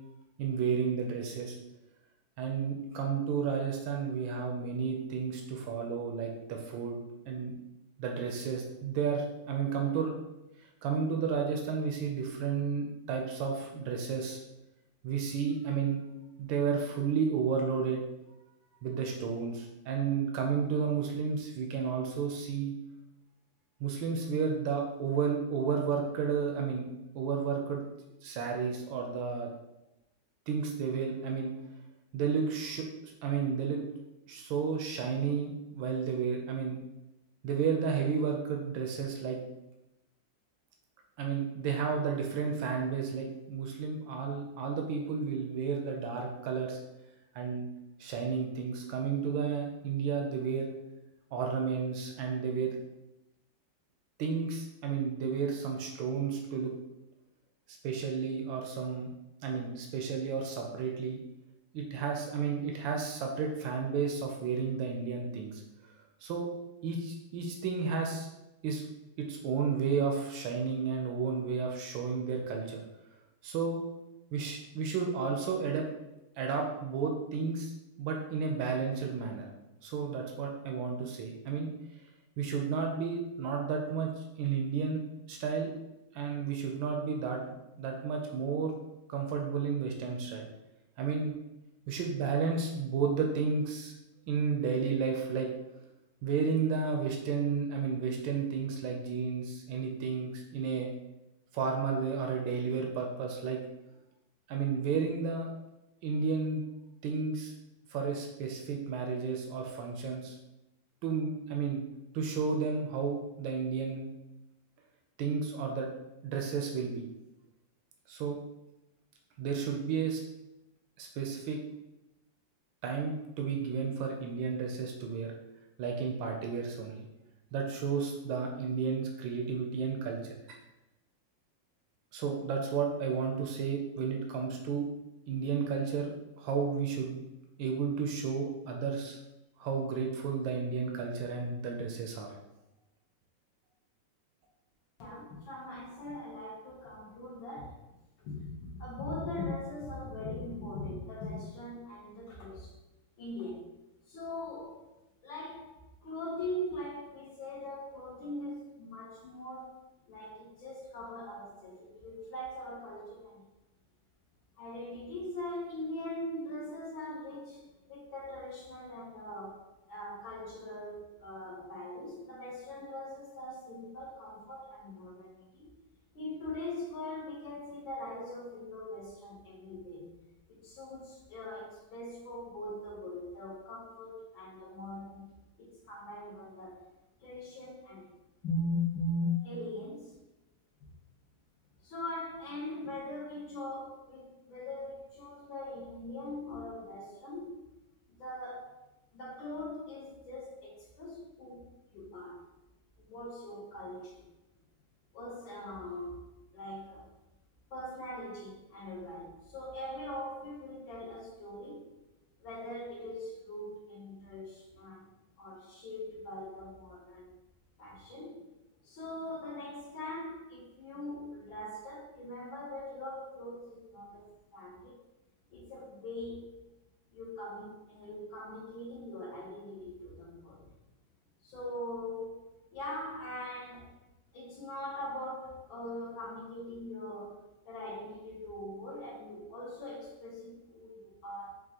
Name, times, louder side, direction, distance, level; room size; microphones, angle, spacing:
voice 1, 0.4-1.6 2.4-7.5 8.0-10.1 10.6-14.4 15.0-16.0 16.4-18.0 18.8-22.7 23.8-26.8 27.1-27.8 28.2-29.5 30.5-31.5 32.1-33.8 34.3-36.8 37.4-39.4 41.2-46.8 47.3-47.7 48.0-50.7 51.3-52.7 54.2-56.7 57.8-59.1 59.4-61.2 61.7-65.6 66.2-66.5 66.8-68.3 68.6-68.8 69.2-72.8 73.4-73.8 74.3-75.8 76.4-79.5 79.8-81.7 82.4-85.0 85.3-85.7 86.1-87.4 87.8-88.7 89.1-90.5 91.0-91.3 91.9-93.9 94.3-95.5 96.2-100.9 101.5-103.6 104.5-105.5 106.0-106.6 107.0-107.5 107.9-110.4 111.0-111.8 112.1-114.1 115.2-115.9 116.2-117.1 118.1-118.4 119.4-120.2 121.0-121.6 122.8-125.3 125.8-127.1 127.5-130.2 130.5-130.6 132.1-134.9 135.3-137.2 137.6-139.2 139.6-142.3, right 6 dB, 90° right, 1.4 m, -32 dB
voice 2, 145.0-147.8 148.2-152.7 153.2-153.7 154.1-154.9 155.2-159.8 160.1-163.4 164.6-175.7 176.2-185.3 185.6-186.9 187.2-188.1 188.4-190.2 191.8-197.6 198.2-198.8 199.1-201.7 201.9-202.5 203.0-204.2 205.1-206.2 206.5-207.1 207.7-211.9 212.4-215.1 215.4-217.3 217.8-218.5 218.8-225.0 225.5-226.5 227.1-230.7 231.4-232.4 232.7-233.9 234.3-241.6, left 1 dB, 90° left, 1.9 m, -41 dB
6.2 x 2.4 x 2.8 m
omnidirectional pair, 2.1 m